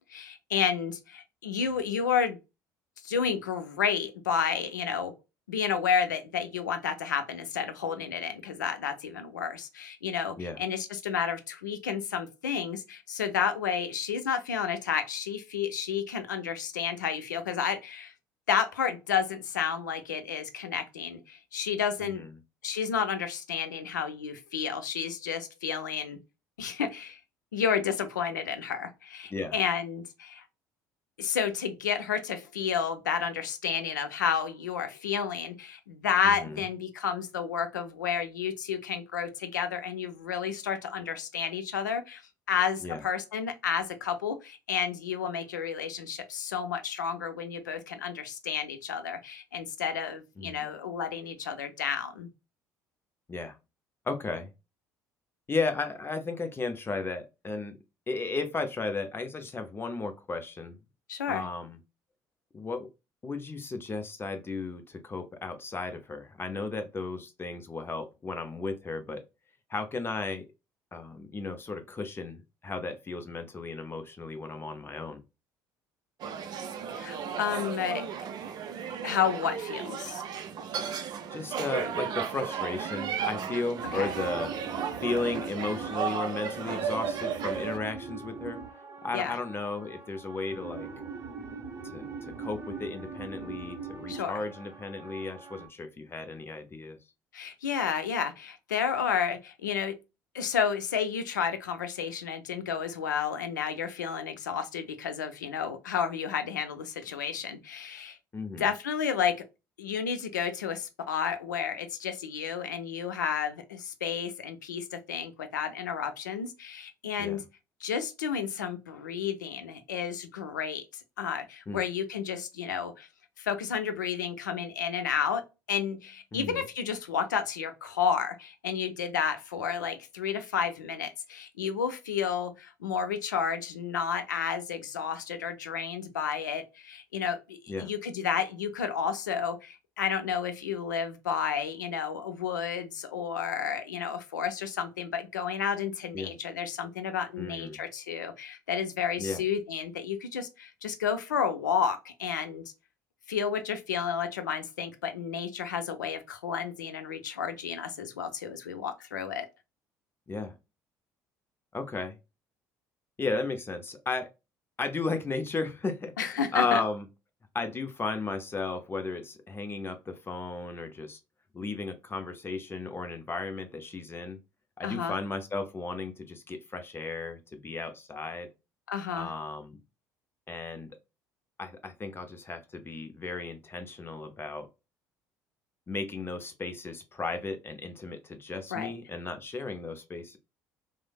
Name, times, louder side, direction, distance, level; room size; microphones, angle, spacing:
voice 1, 0.1-2.4 3.0-5.1 5.5-18.1 18.5-22.2 22.6-26.2 26.6-27.2 27.5-30.4 31.2-42.2 42.5-52.3 61.1-61.4 76.9-78.0 79.0-80.2 83.9-84.1 89.1-89.4 94.1-94.3 97.3-99.9 100.3-108.2 108.6-109.3 109.8-117.4 117.8-123.1 123.4-125.4 125.7-152.6 153.3-159.5 166.2-166.8 174.8-175.1 178.9-179.3 188.7-188.9, left 7 dB, 80° left, 0.4 m, -31 dB
voice 2, 36.2-36.6 42.8-43.0 50.4-50.7 53.3-53.6 54.1-54.5 55.5-57.8 58.1-60.8 61.3-61.8 62.5-62.9 63.2-69.2 69.7-70.4 70.9-75.2 81.3-84.5 85.0-88.6 89.0-90.9 91.8-97.0 108.3-108.6 117.2-117.4 121.7-121.8 126.3-126.6 137.7-137.9 146.1-146.3 147.4-147.8 149.2-149.4 160.3-160.5 161.7-162.2 163.2-164.3 164.8-166.1 166.5-167.0 167.5-171.2 171.5-174.4 174.8-178.5 179.2-179.8 180.5-181.0 181.6-184.7 185.9-190.4, left 3 dB, 25° left, 0.5 m, -35 dB
sound 1, 76.2-87.8, right 7 dB, 45° right, 0.4 m, -34 dB
sound 2, 83.8-95.7, right 4 dB, 25° right, 0.8 m, -42 dB
3.1 x 2.0 x 2.2 m
figure-of-eight pair, 55°, 10 cm